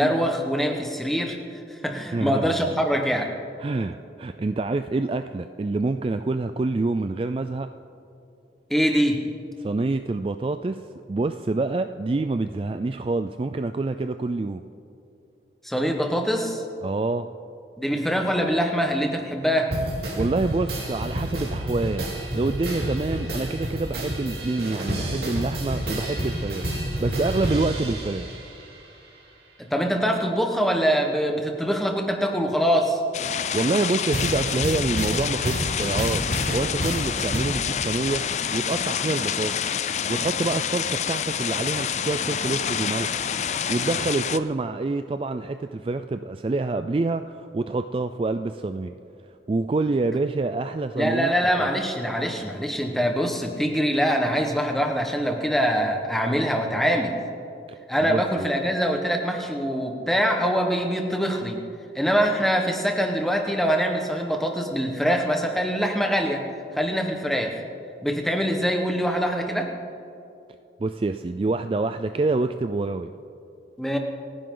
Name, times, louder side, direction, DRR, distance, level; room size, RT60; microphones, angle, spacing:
voice 1, 0.0-1.4 1.7-3.3 8.7-9.3 15.6-16.6 17.8-19.7 29.6-33.0 51.0-57.2 57.9-61.6 61.9-66.4 66.7-67.6 68.0-69.7 73.8-74.0, equal, ahead, 3 dB, 1.2 m, -24 dB
voice 2, 2.1-2.5 3.6-7.7 9.6-10.8 11.1-14.6 16.8-17.3 20.1-26.7 27.0-28.4 33.5-36.2 36.5-38.2 38.5-39.5 40.1-43.2 43.7-48.9 49.5-51.3 51.6-51.7 57.7-58.5 70.8-73.1, right 3 dB, 30° right, 9 dB, 0.3 m, -27 dB
sound 1, 19.7-28.9 34.1-37.4, right 1 dB, 60° right, 3.3 m, -29 dB
sound 2, 33.1-44.4, left 8 dB, 40° left, 0.4 m, -27 dB
29.0 x 10.5 x 3.9 m, 2.7 s
head